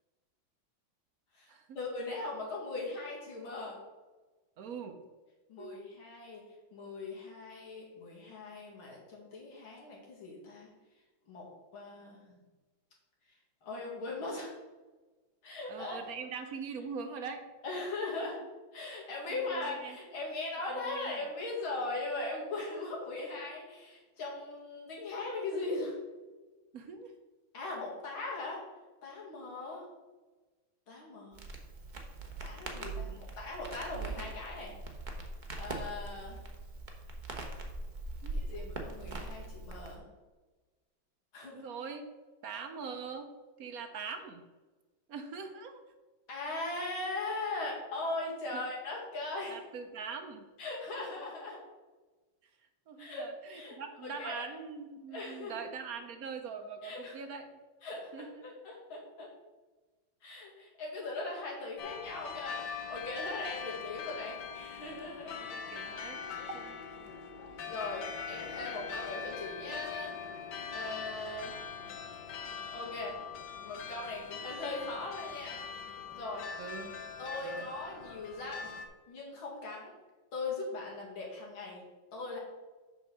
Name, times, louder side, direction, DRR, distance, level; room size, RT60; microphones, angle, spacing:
voice 1, 1.3-3.8 5.5-6.4 6.7-10.7 11.3-11.5 11.7-12.4 13.6-14.5 15.4-16.0 17.6-18.4 18.7-26.0 27.5-28.6 29.0-29.9 30.9-31.4 32.4-34.7 35.6-36.4 38.3-40.1 41.3-41.7 46.3-49.6 50.6-51.6 53.0-53.8 54.0-54.4 55.1-55.6 56.8-57.2 57.8-59.3 60.2-65.4 67.7-70.1 70.7-71.6 72.7-73.2 73.6-75.6 76.1-76.5 77.2-78.8 79.1-79.9 80.3-81.8 82.1-82.4, left 2 dB, 85° left, -3 dB, 2.9 m, -39 dB
voice 2, 4.6-5.0 5.6-5.8 15.7-17.4 19.3-20.0 20.9-21.2 26.7-27.1 33.0-33.2 38.2-38.7 41.4-42.1 42.4-43.3 43.6-44.4 45.1-45.8 48.5-48.6 49.5-50.5 52.9-57.5 58.1-58.5 65.3-66.8 76.6-76.9 77.4-77.7, right 5 dB, 60° right, 6 dB, 1.1 m, -43 dB
Crackle, 31.3-40.0, right 2 dB, 35° right, 0.7 m, -41 dB
sound 1, 61.8-78.9, left 6 dB, 65° left, 1.4 m, -42 dB
6.8 x 5.4 x 6.1 m, 1.2 s
omnidirectional pair, 2.2 m